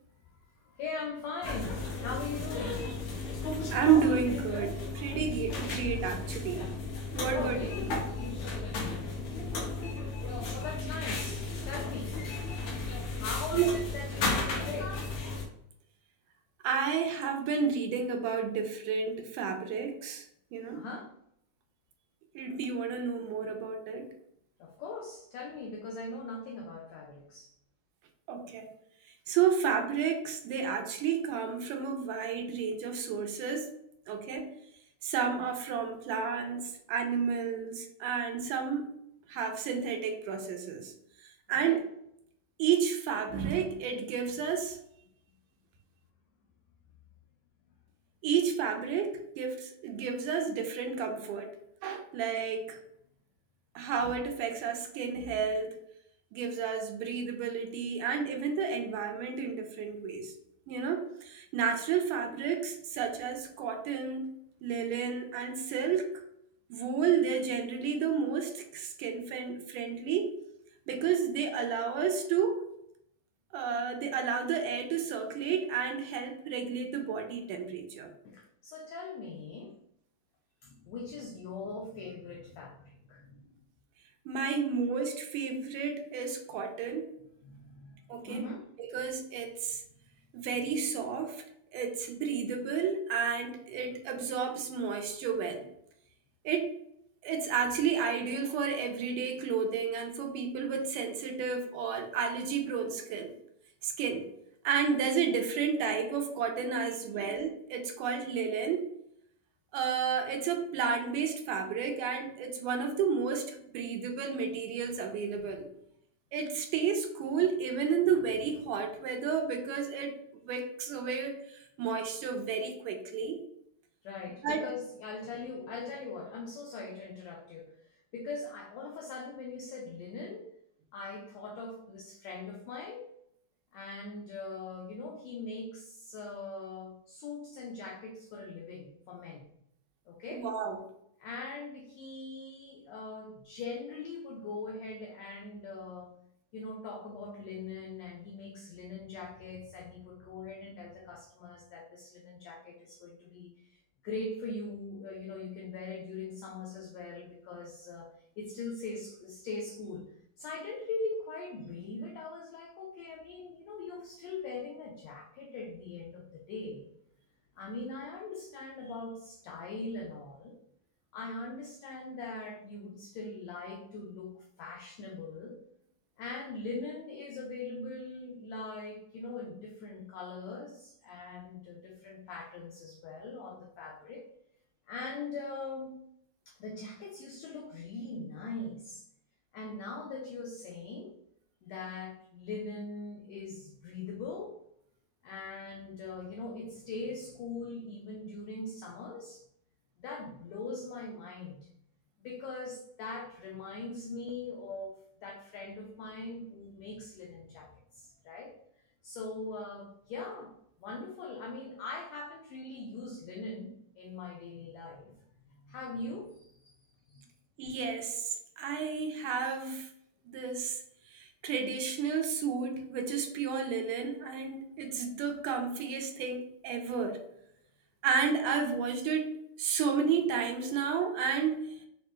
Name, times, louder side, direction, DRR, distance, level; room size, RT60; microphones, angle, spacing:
voice 1, 0.3-2.9 7.3-9.7 10.5-12.2 13.0-15.1 20.6-21.1 24.6-27.5 41.5-41.8 78.2-79.8 80.6-83.6 87.4-88.7 90.0-90.1 107.1-107.3 124.0-130.5 130.9-133.0 133.7-139.5 140.1-140.5 141.2-146.2 146.5-166.9 167.6-170.6 171.1-175.6 176.2-184.2 184.9-186.1 186.5-189.0 189.5-191.2 191.6-194.6 195.2-199.4 200.0-201.7 202.2-208.5 209.0-216.7 217.1-217.3, left 3 dB, 85° left, 1 dB, 1.5 m, -41 dB
sound 1, 1.4-15.4, left 3 dB, 70° left, 2.4 m, -35 dB
voice 2, 3.7-6.7 7.1-7.6 13.5-13.7 16.6-20.3 20.5-20.8 22.4-24.1 28.3-28.7 29.3-33.7 34.1-34.5 35.0-38.9 39.3-40.9 41.2-41.9 42.6-44.8 48.2-51.5 51.8-52.8 53.8-55.8 56.3-60.3 60.7-64.3 64.6-66.1 66.7-70.3 70.9-72.6 73.5-78.1 84.3-87.1 88.1-88.4 88.8-89.8 90.3-91.4 91.7-95.6 96.5-96.7 97.2-103.3 103.8-104.3 104.6-108.9 109.7-115.7 116.3-120.2 120.4-123.4 124.4-124.6 140.3-140.8 217.6-219.9 220.3-220.8 221.1-227.2 228.0-229.3 229.6-231.6, right 6 dB, 85° right, 4 dB, 2.2 m, -31 dB
6.5 x 2.2 x 3.0 m, 0.72 s
omnidirectional pair, 3.7 m